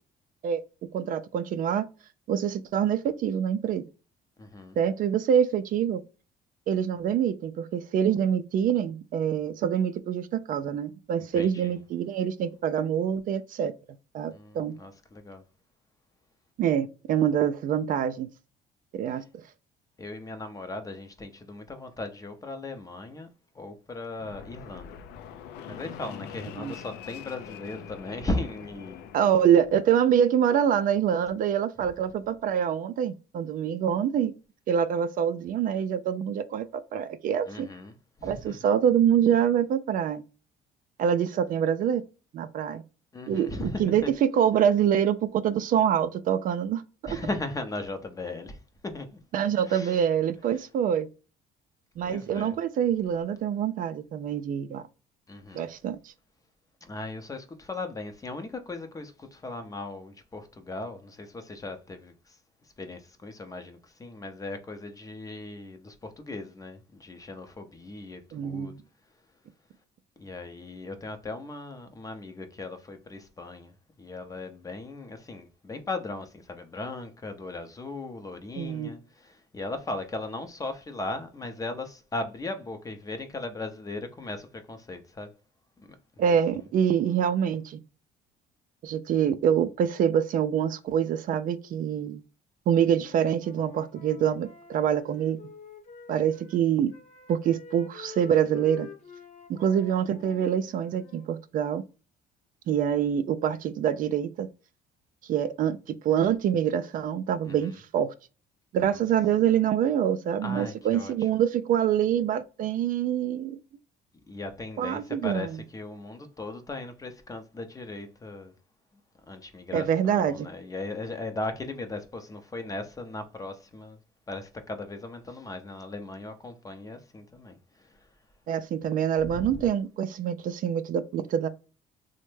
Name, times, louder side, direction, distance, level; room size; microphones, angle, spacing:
voice 1, 0.9-1.9 2.3-3.8 4.8-6.0 6.7-13.7 14.1-14.7 16.6-18.3 18.9-19.4 26.6-26.7 29.1-34.3 34.7-37.7 38.2-40.2 41.0-42.0 42.3-42.8 43.3-46.8 49.3-51.1 52.0-54.8 55.5-56.0 68.3-68.8 78.6-78.9 86.2-87.8 88.8-92.2 92.7-95.4 96.1-96.9 97.3-98.9 99.5-101.8 102.7-104.5 105.2-108.1 108.7-113.6 114.8-115.6 119.7-120.5 128.5-131.5, right 9 dB, 55° right, 0.4 m, -25 dB
voice 2, 4.4-4.8 11.3-11.8 14.3-15.4 20.0-23.3 23.5-25.0 25.7-29.1 37.5-38.6 43.1-44.1 47.1-49.2 49.6-50.0 52.1-52.6 55.3-55.7 56.8-62.4 62.8-68.8 70.2-73.7 74.0-85.3 85.8-86.0 86.2-86.4 107.4-107.7 108.9-109.0 110.4-111.1 114.3-118.5 119.3-124.0 124.3-127.9 129.3-129.7, left 2 dB, 20° left, 0.6 m, -38 dB
Fixed-wing aircraft airplane, 24.2-29.8, left 8 dB, 90° left, 0.4 m, -43 dB
Wind instrument woodwind instrument, 92.9-96.6 96.9-101.3, left 5 dB, 45° left, 0.9 m, -48 dB
3.1 x 2.1 x 3.1 m
cardioid pair, 110°, 17 cm